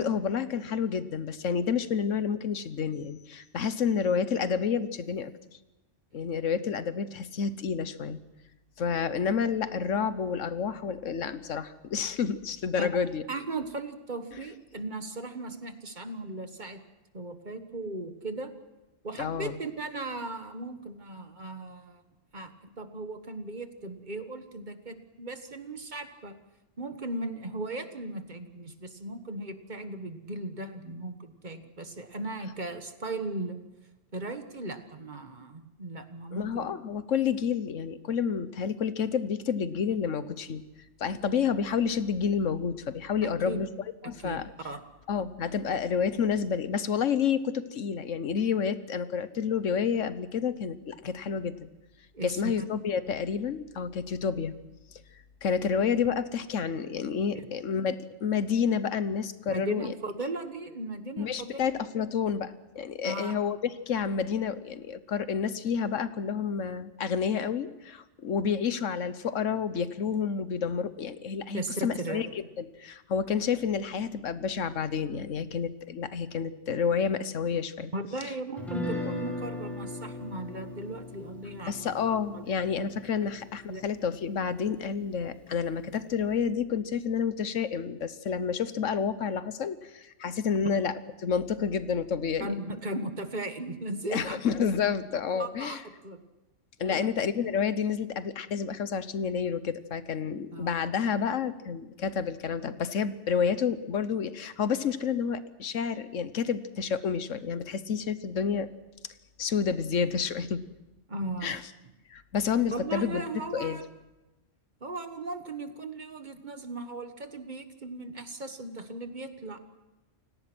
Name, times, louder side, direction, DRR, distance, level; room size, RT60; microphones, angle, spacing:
voice 1, 0.0-5.3 6.1-8.2 8.8-13.2 19.2-19.5 36.3-40.6 41.0-43.7 44.0-44.5 45.1-51.7 52.2-54.5 55.4-59.9 61.2-72.3 72.6-77.9 81.7-90.9 91.2-92.5 94.1-95.8 96.8-108.7 109.4-110.6 111.4-111.6 112.1-113.2 113.5-113.8, left 6 dB, 85° left, 13 dB, 1.4 m, -29 dB
voice 2, 13.3-16.8 17.1-18.5 19.0-22.0 22.3-26.4 26.8-33.6 34.1-36.7 43.2-43.6 44.0-44.8 52.1-52.5 57.3-57.5 59.5-61.6 63.0-63.3 71.5-72.3 77.9-81.9 82.3-82.5 83.2-83.3 83.7-83.8 92.4-94.4 95.3-96.2 96.8-97.1 100.5-100.9 111.1-111.6 112.7-113.9 114.8-119.6, right 2 dB, 40° right, 8 dB, 1.5 m, -37 dB
Guitar, 78.6-84.7, left 2 dB, ahead, 5.7 m, -39 dB
29.0 x 17.5 x 6.2 m, 1.0 s
omnidirectional pair, 1.3 m